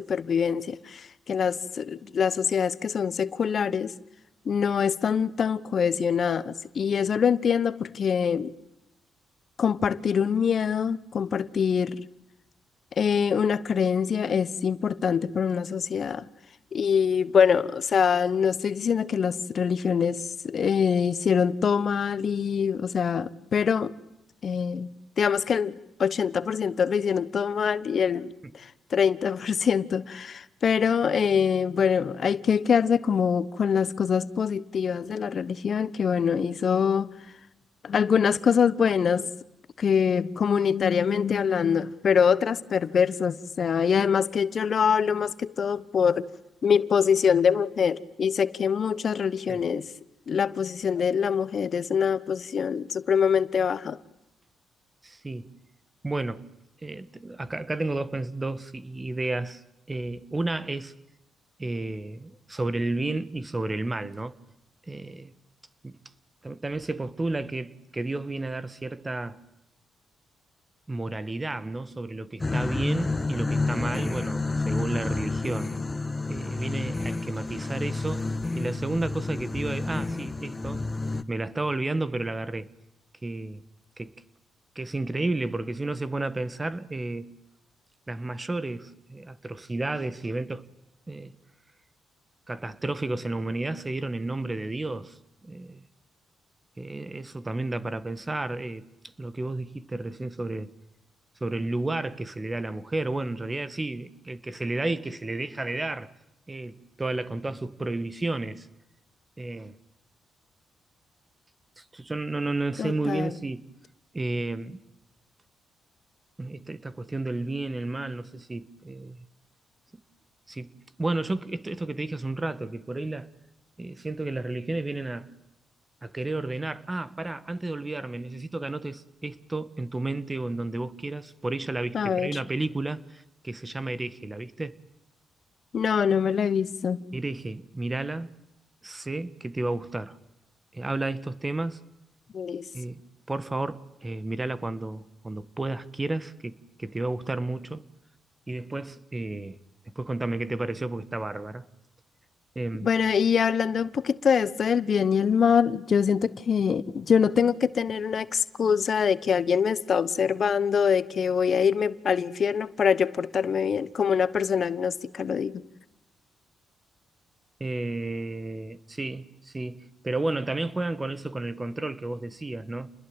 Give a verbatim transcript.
supervivencia, que las, las sociedades que son seculares no están tan cohesionadas. Y eso lo entiendo porque compartir un miedo, compartir eh, una creencia es importante para una sociedad. Y bueno, o sea, no estoy diciendo que las religiones eh, hicieron todo mal, y, o sea, pero eh, digamos que el ochenta por ciento lo hicieron todo mal y el treinta por ciento. Pero eh, bueno, hay que quedarse como con las cosas positivas de la religión, que bueno, hizo algunas cosas buenas que comunitariamente hablando, pero otras perversas, o sea, y además que yo lo hablo más que todo por mi posición de mujer, y sé que en muchas religiones la posición de la mujer es una posición supremamente baja. Sí, bueno, eh, te- acá, acá tengo dos, pens- dos i- ideas. Eh, una es eh, sobre el bien y sobre el mal, ¿no? Eh, tam- También se postula que, que Dios viene a dar cierta moralidad, ¿no? Sobre lo que está bien y lo que está mal, bueno, según la religión. Eh, viene a esquematizar eso. Y la segunda cosa que te iba a... Ah, sí, esto. Me la estaba olvidando, pero la agarré. Que, que, que- que es increíble, porque si uno se pone a pensar, eh, las mayores eh, atrocidades y eventos eh, catastróficos en la humanidad se dieron en nombre de Dios. Eh, eh, eso también da para pensar. Eh, lo que vos dijiste recién sobre, sobre el lugar que se le da a la mujer. Bueno, en realidad sí, el que se le da y el que se le deja de dar, eh, toda la- con todas sus prohibiciones. Eh, yo no, no, no sé muy bien Total. si eh, esta, esta cuestión del bien, el mal, no sé si, eh, si- bueno, yo esto, esto que te dije hace un rato, que por ahí la, eh, siento que las religiones vienen a, a querer ordenar. Ah, pará, antes de olvidarme, necesito que anotes esto en tu mente o en donde vos quieras. Por ahí ya la A viste, pero hay ver, una película que se llama Hereje, ¿la viste? no, no me la he visto. Hereje, mírala, sé que te va a gustar. Eh, habla de estos temas. Listo. eh, por favor, eh, mírala cuando, cuando puedas, quieras, que, que te va a gustar mucho. Y después, eh, después contame qué te pareció, porque está bárbara. Em, Bueno, y hablando un poquito de esto del bien y el mal, yo siento que yo no tengo que tener una excusa de que alguien me está observando, de que voy a irme al infierno para yo portarme bien, como una persona agnóstica lo digo. eh, sí, sí. Pero bueno, también juegan con eso, con el control que vos decías, ¿no?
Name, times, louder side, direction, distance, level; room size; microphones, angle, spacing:
voice 1, 0.0-3.9 4.4-8.5 9.6-12.0 13.0-16.2 16.7-23.9 24.4-24.9 25.2-37.1 37.8-39.3 39.8-46.3 46.6-49.9 50.3-54.0 112.8-113.3 131.9-132.4 135.7-137.0 142.3-142.6 152.8-165.6, left 7 dB, 55° left, 1.2 m, -24 dB
voice 2, 55.0-55.6 56.0-56.5 56.8-59.6 59.9-60.9 61.6-64.3 64.9-65.3 65.8-66.0 66.4-69.4 70.9-75.7 76.3-78.3 78.5-80.8 81.3-82.7 83.2-83.6 84.0-84.2 84.7-87.3 88.1-90.6 91.1-91.3 92.5-95.2 95.4-95.8 96.8-100.7 101.4-106.1 106.5-108.7 109.4-109.8 111.8-113.7 114.1-114.8 116.4-119.2 119.9-120.0 120.5-120.7 121.0-123.3 123.8-125.3 126.0-134.8 137.1-138.3 138.8-140.2 140.7-141.8 142.7-143.0 143.3-147.9 148.5-149.6 149.9-151.6 152.5-152.9 167.6-172.9, right 2 dB, 20° right, 1.6 m, -32 dB
sound 1, 72.4-81.2, left 3 dB, 25° left, 1.5 m, -30 dB
29.5 x 21.0 x 9.0 m
supercardioid pair, 65°, 0 cm